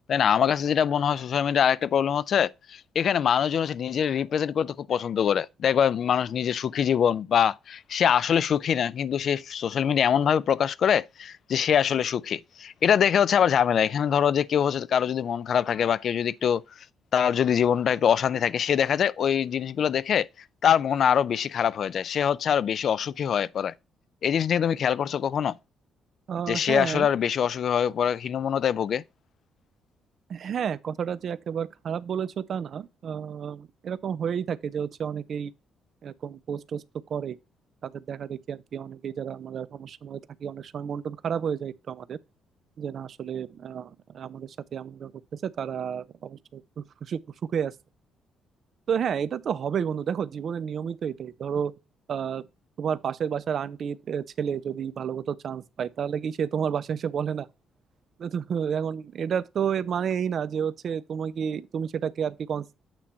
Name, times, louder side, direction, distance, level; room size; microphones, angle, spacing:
voice 1, 0.1-16.6 17.1-20.3 20.6-23.7 24.2-25.5 26.5-29.0, left 8 dB, 60° left, 0.4 m, -24 dB
voice 2, 26.3-27.1 30.3-35.5 36.0-36.8 37.1-37.4 37.8-42.2 42.8-47.2 47.5-47.7 48.9-51.7 52.1-52.5 52.8-57.5 58.2-62.7, right 7 dB, 60° right, 0.4 m, -31 dB
8.7 x 2.9 x 5.5 m
cardioid pair, 90°, 0 cm